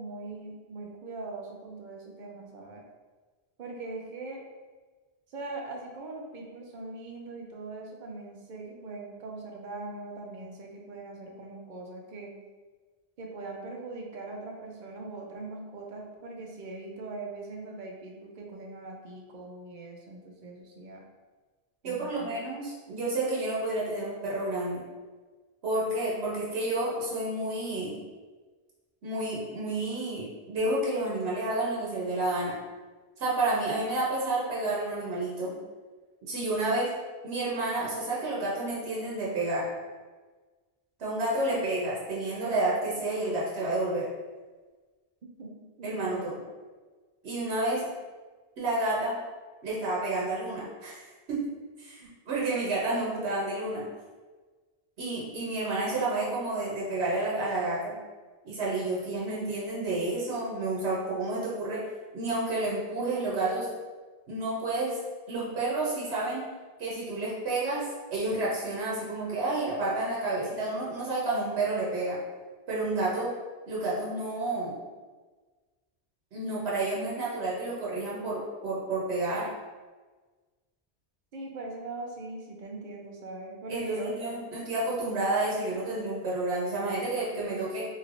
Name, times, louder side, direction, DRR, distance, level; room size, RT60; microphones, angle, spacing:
voice 1, 0.0-2.8 3.6-4.4 5.3-12.3 13.2-21.0 21.8-22.4 41.5-41.6 45.4-45.5 45.8-46.3 52.0-52.1 81.3-84.2, right 3 dB, 55° right, 0 dB, 0.6 m, -41 dB
voice 2, 21.8-24.8 25.6-28.0 29.0-32.5 33.2-35.5 36.3-36.9 37.2-39.7 41.0-44.1 45.8-46.4 47.2-47.9 48.6-49.2 49.6-51.4 51.8-53.8 55.0-58.0 58.4-61.8 62.1-63.7 64.3-65.0 65.3-66.4 66.8-72.2 72.7-73.3 73.7-74.8 76.3-79.5 83.7-87.8, right 2 dB, 85° right, -6 dB, 1.1 m, -30 dB
3.1 x 2.8 x 2.5 m, 1.4 s
omnidirectional pair, 1.1 m